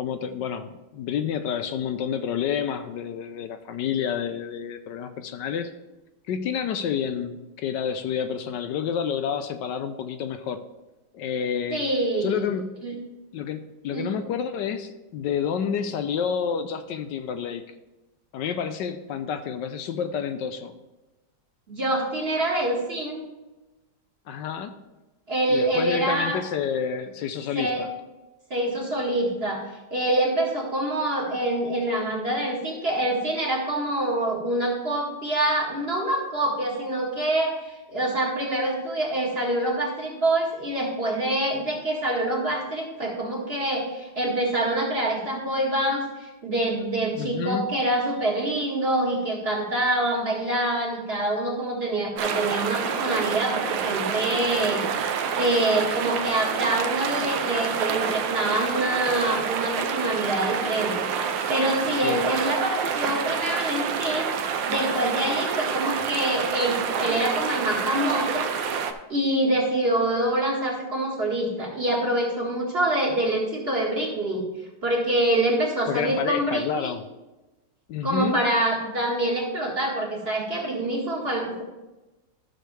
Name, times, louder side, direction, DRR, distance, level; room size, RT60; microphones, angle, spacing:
voice 1, 0.0-5.7 6.3-10.6 11.1-11.8 12.2-12.7 13.3-17.6 18.3-20.7 24.3-24.7 25.5-27.9 47.2-47.7 62.0-62.2 75.9-77.0 77.9-78.4, left 7 dB, 75° left, 8 dB, 1.2 m, -29 dB
voice 2, 11.7-12.5 12.8-13.0 13.9-14.1 21.7-23.3 25.3-26.4 27.6-27.8 28.5-29.6 29.9-54.8 55.3-64.3 64.6-68.5 69.1-74.4 74.8-76.9 78.0-81.6, right 1 dB, 35° right, -2 dB, 1.9 m, -26 dB
sound 1, 52.2-68.9, right 7 dB, 80° right, 1.4 m, -27 dB
13.5 x 6.5 x 3.3 m, 1.1 s
omnidirectional pair, 2.0 m